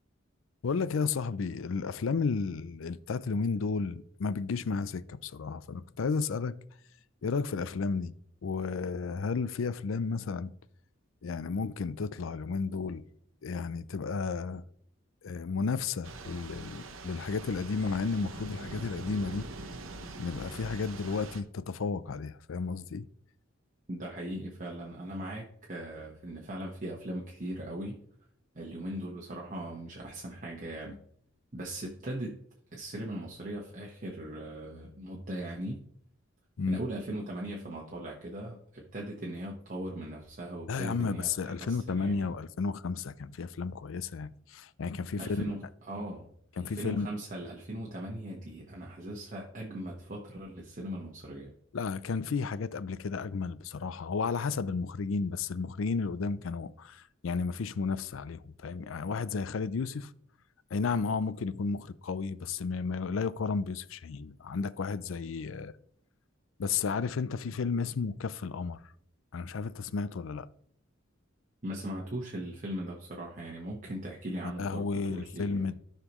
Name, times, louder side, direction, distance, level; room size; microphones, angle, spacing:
voice 1, 0.6-6.6 7.2-8.1 8.4-10.5 11.2-13.0 13.4-14.6 15.2-19.5 20.2-23.1 36.6-36.8 40.7-45.4 46.6-47.1 51.7-60.1 60.7-65.7 66.6-68.8 69.3-70.5 74.6-75.8, left 4 dB, 75° left, 0.5 m, -33 dB
Thunder / Rain, 16.0-21.4, right 3 dB, 85° right, 1.0 m, -43 dB
voice 2, 23.9-28.0 28.5-31.0 31.5-32.3 32.7-35.8 36.7-42.3 45.2-51.5 71.6-75.7, right 1 dB, 40° right, 1.2 m, -39 dB
13.5 x 5.8 x 3.0 m
head